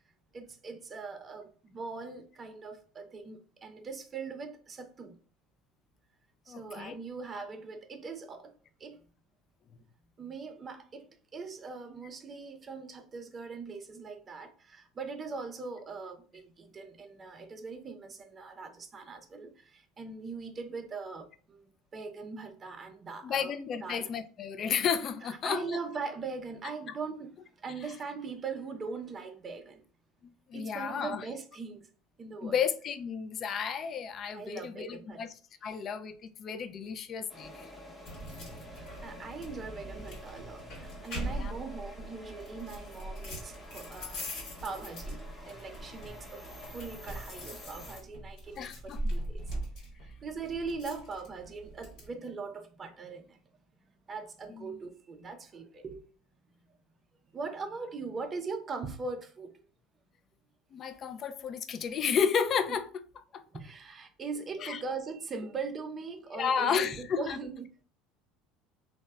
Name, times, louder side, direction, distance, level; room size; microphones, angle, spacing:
voice 1, 0.3-5.2 6.5-8.5 8.8-9.0 10.2-23.5 23.8-24.1 25.2-27.3 27.6-29.8 30.5-31.9 32.2-32.6 34.3-35.2 38.7-44.3 44.6-48.7 49.1-49.4 50.0-53.4 54.1-56.0 57.3-59.5 63.5-67.7, right 4 dB, 30° right, 0.4 m, -41 dB
voice 2, 6.5-6.9 23.2-25.8 30.2-31.3 32.4-35.3 35.6-37.7 41.2-41.6 48.6-49.0 54.6-54.7 60.7-62.9 63.3-63.4 64.6-64.8 66.3-67.4, left 7 dB, 40° left, 0.3 m, -32 dB
sound 1, 37.3-48.0, left 1 dB, 10° left, 0.7 m, -49 dB
sound 2, 38.1-52.1, right 1 dB, 60° left, 1.0 m, -41 dB
3.0 x 2.1 x 2.2 m
supercardioid pair, 105°, 0 cm